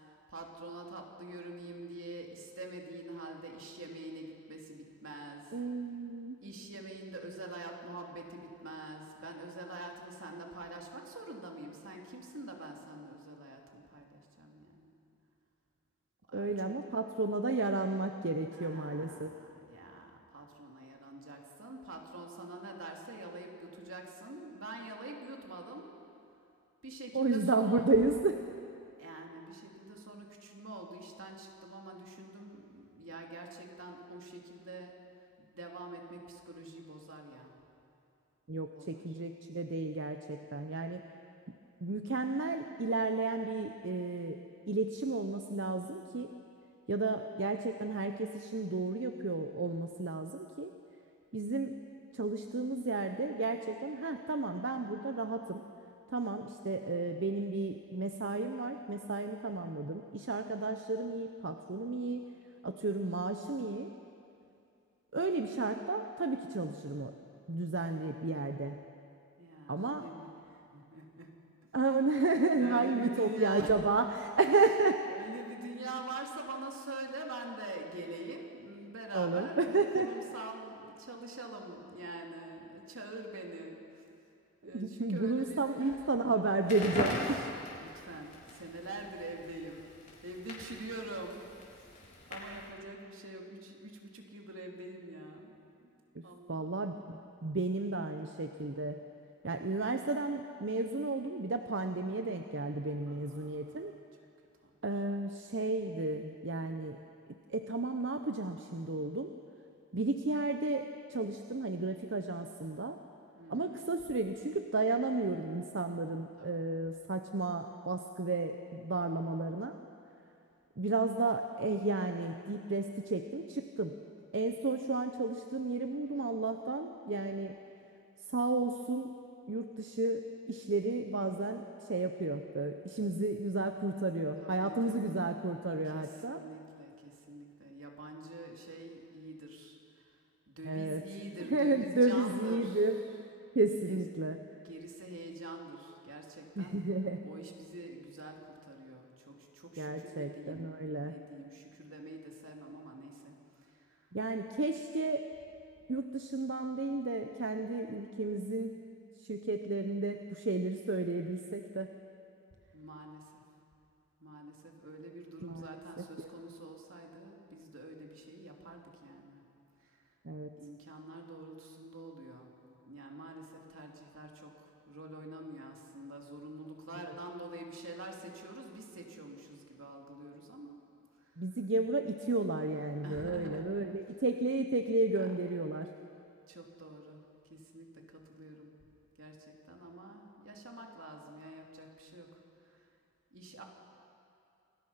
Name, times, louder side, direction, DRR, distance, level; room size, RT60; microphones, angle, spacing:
voice 1, 0.1-5.5 6.4-15.0 16.3-16.8 18.5-25.9 26.8-28.1 29.0-37.5 38.7-39.2 67.6-68.1 69.4-71.3 72.5-73.8 74.4-74.8 75.1-84.0 84.6-86.9 87.1-89.8 90.2-91.5 92.3-95.5 95.8-95.9 96.2-97.0 103.1-103.9 104.6-105.0 113.3-113.9 116.4-116.6 134.4-135.2 135.8-140.2 140.5-143.3 143.8-144.1 144.6-146.8 147.2-150.7 151.0-154.1 162.7-163.4 164.2-169.4 169.8-170.0 170.5-172.5 172.9-180.8 181.2-181.6 183.0-183.7 184.2-184.4 184.8-185.4 186.5-187.2 187.5-188.7 189.2-192.9 193.3-193.6, right 2 dB, 80° right, 1 dB, 2.9 m, -46 dB
voice 2, 5.5-6.3 16.3-19.3 27.1-28.3 38.5-41.0 41.8-44.4 44.7-46.3 46.9-50.7 51.3-51.7 52.1-55.6 56.1-62.3 62.6-63.9 65.1-67.1 67.5-68.8 69.7-70.0 71.7-75.0 79.1-80.1 84.7-87.4 96.5-99.0 99.4-103.9 104.8-107.0 107.5-109.3 109.9-113.0 113.5-119.7 120.8-123.9 124.3-127.6 128.3-129.1 129.5-136.4 140.7-141.0 141.5-142.9 143.5-144.4 146.6-147.2 149.8-151.1 154.1-155.3 155.9-158.7 159.3-161.9 165.4-165.6 166.0-166.3 170.2-170.5 181.4-185.9, right 3 dB, 60° right, 6 dB, 0.8 m, -32 dB
Crackle, 86.6-92.7, left 1 dB, 40° left, 4.4 m, -41 dB
28.5 x 21.0 x 5.8 m, 2.5 s
head